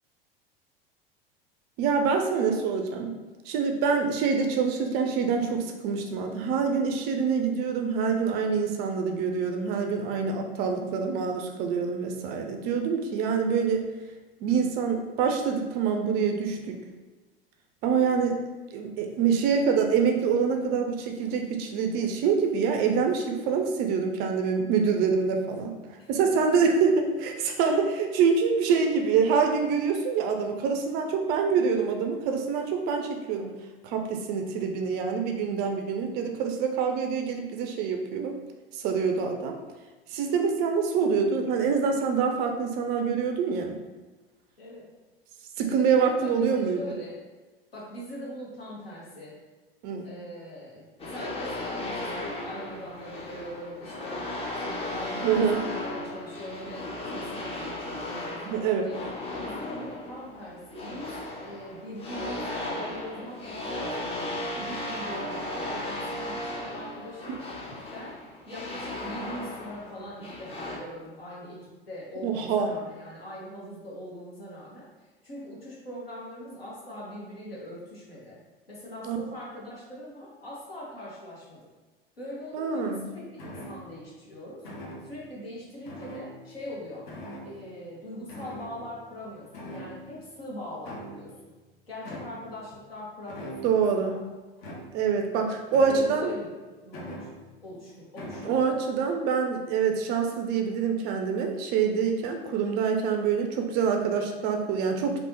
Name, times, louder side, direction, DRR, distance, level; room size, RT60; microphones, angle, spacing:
voice 1, 1.8-3.2 3.5-13.8 14.4-16.8 17.8-18.5 18.7-25.8 26.1-33.5 33.8-38.4 38.7-39.6 40.1-43.8 45.6-46.8 49.8-50.1 55.2-55.7 58.5-58.9 67.3-67.4 72.2-72.7 79.0-79.2 82.5-83.1 93.6-94.3 94.9-96.3 98.4-105.2, right 6 dB, 35° right, 4 dB, 0.4 m, -26 dB
voice 2, 46.2-47.1 47.7-49.3 50.0-54.2 54.5-59.0 59.4-67.4 67.9-68.2 68.5-74.8 75.2-78.4 78.7-81.6 82.2-84.6 85.0-87.1 87.4-91.5 91.9-94.2 95.9-96.5 96.8-97.3 97.6-98.7, equal, 75° left, -6 dB, 1.3 m, -41 dB
sound 1, 51.0-70.8, left 1 dB, 20° left, 0.6 m, -36 dB
sound 2, 83.4-84.1 84.6-85.3 85.8-86.8 87.1-87.7 88.3-89.2 89.5-90.3 90.8-91.5 92.0-92.5 93.3-93.9 94.6-95.1 95.7-96.4 96.9-97.7 98.2-98.6, equal, 55° left, 0.8 m, -42 dB
3.3 x 2.5 x 2.9 m, 1.3 s
figure-of-eight pair, 80°, 30 cm